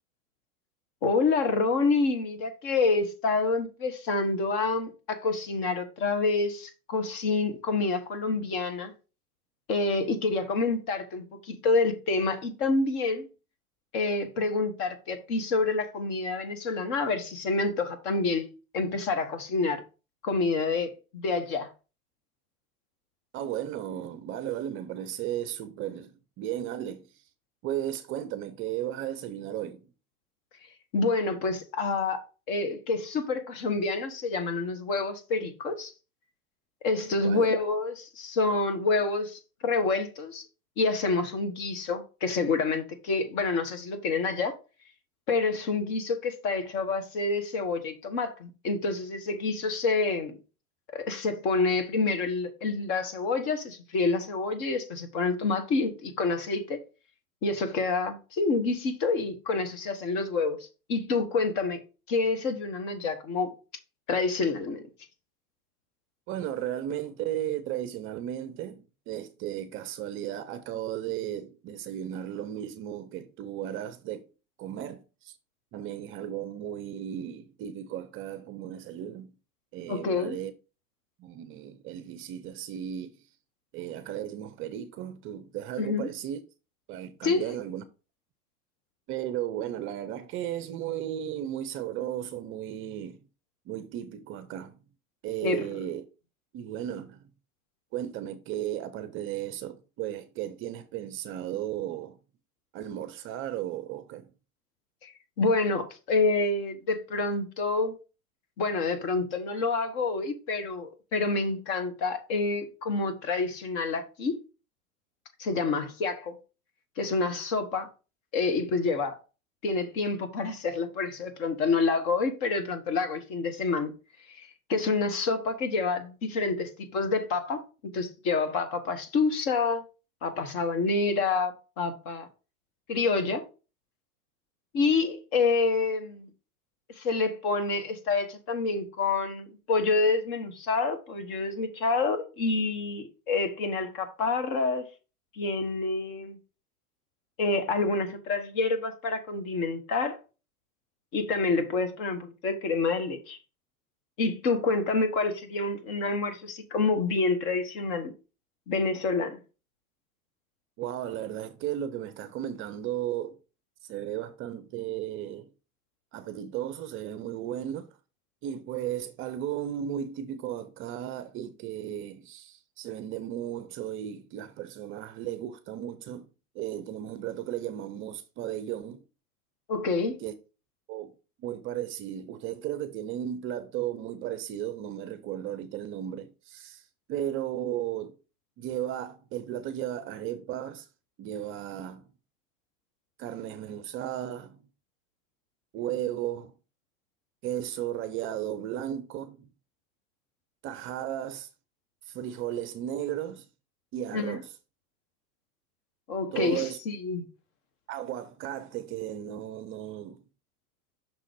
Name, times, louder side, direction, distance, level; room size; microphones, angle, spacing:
voice 1, 1.0-8.9 9.7-13.3 13.9-18.5 18.7-19.8 20.2-21.7 30.9-32.2 32.5-35.9 36.8-40.4 40.8-44.5 45.3-50.4 50.9-56.8 57.4-60.6 60.9-61.8 62.1-63.5 64.1-64.8 79.9-80.4 85.8-86.1 87.2-87.6 95.4-95.9 105.0-107.9 108.6-114.4 115.4-116.3 117.0-117.9 118.3-119.2 119.6-123.9 124.3-127.6 127.9-129.8 130.2-132.3 132.9-133.4 134.7-136.3 137.0-144.8 145.4-146.4 147.4-150.2 151.1-153.4 154.2-158.1 158.7-159.4 179.7-180.2 204.1-204.4 206.1-207.2, left 3 dB, 50° left, 1.4 m, -28 dB
voice 2, 23.3-27.1 27.6-29.9 37.2-37.5 66.3-74.2 74.6-75.4 75.7-79.3 79.7-80.5 81.2-83.2 83.7-86.4 86.9-87.8 89.1-93.2 93.7-94.8 95.2-96.1 96.5-97.2 97.9-102.2 102.7-104.3 160.8-163.4 163.8-165.5 166.1-167.9 168.4-176.3 176.5-179.0 180.2-180.3 180.9-181.1 181.4-186.8 187.1-188.1 188.6-190.9 191.2-192.0 193.2-194.6 195.7-196.5 197.4-199.5 200.6-201.5 202.0-203.5 203.9-204.5 206.3-206.8 207.9-210.2, right 11 dB, 30° right, 0.5 m, -35 dB
6.0 x 3.8 x 5.1 m
hypercardioid pair, 115°, 42 cm